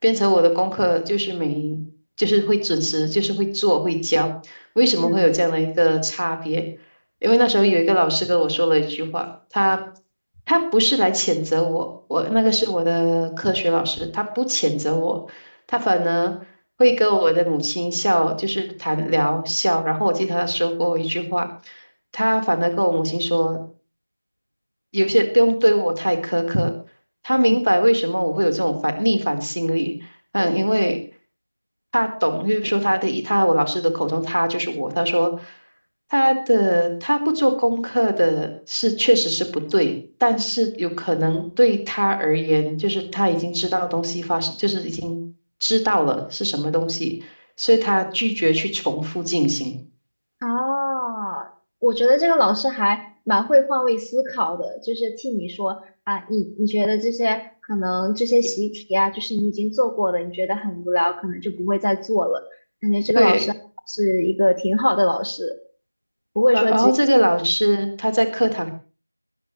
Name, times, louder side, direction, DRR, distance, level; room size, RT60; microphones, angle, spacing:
voice 1, 0.0-1.8 2.2-6.6 7.2-9.3 9.5-9.8 10.5-16.3 16.8-21.8 22.1-23.6 24.9-26.7 27.2-30.1 30.3-31.0 31.9-35.6 36.1-39.9 40.2-45.2 45.6-49.7 63.2-63.5 66.5-68.7, equal, 75° right, 7 dB, 4.3 m, -20 dB
voice 2, 50.4-51.5 51.8-55.8 56.1-62.4 62.8-63.5 63.9-65.6 66.3-66.9, left 1 dB, 50° left, 14 dB, 1.4 m, -21 dB
20.5 x 15.5 x 3.3 m, 0.34 s
figure-of-eight pair, 175°, 0 cm